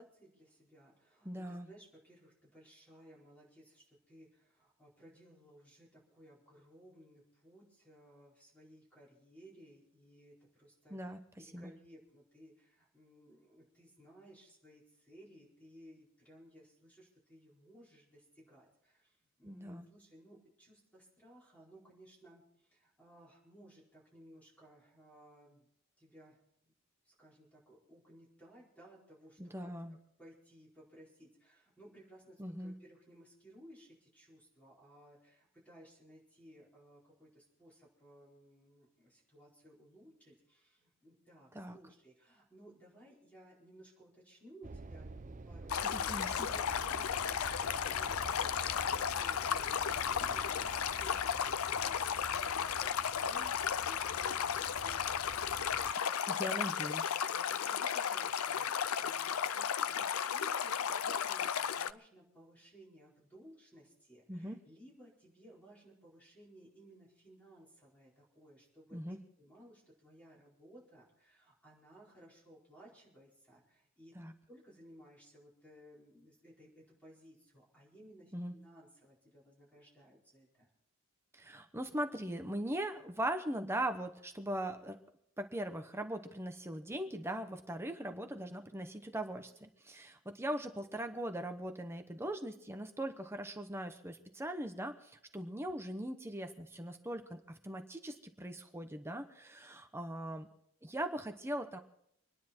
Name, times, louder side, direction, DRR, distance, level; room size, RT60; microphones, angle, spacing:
voice 1, 0.0-25.7 26.0-26.7 27.0-29.7 30.2-53.5 53.9-56.0 57.2-74.1 74.5-80.7, right 1 dB, 5° left, -5 dB, 4.9 m, -59 dB
voice 2, 1.2-1.7 10.9-11.2 11.5-11.7 19.4-19.9 29.4-30.0 32.4-32.7 41.5-41.8 45.8-46.5 56.1-57.1 64.3-64.6 68.9-69.2 74.2-74.3 78.3-78.5 81.3-85.0 85.4-100.5 100.8-101.8, right 1 dB, 10° right, 6 dB, 0.9 m, -40 dB
sound 1, 44.6-55.9, right 2 dB, 35° right, 0.6 m, -49 dB
Stream, 45.7-61.9, left 8 dB, 80° left, 0.5 m, -34 dB
26.5 x 10.0 x 4.5 m, 0.70 s
head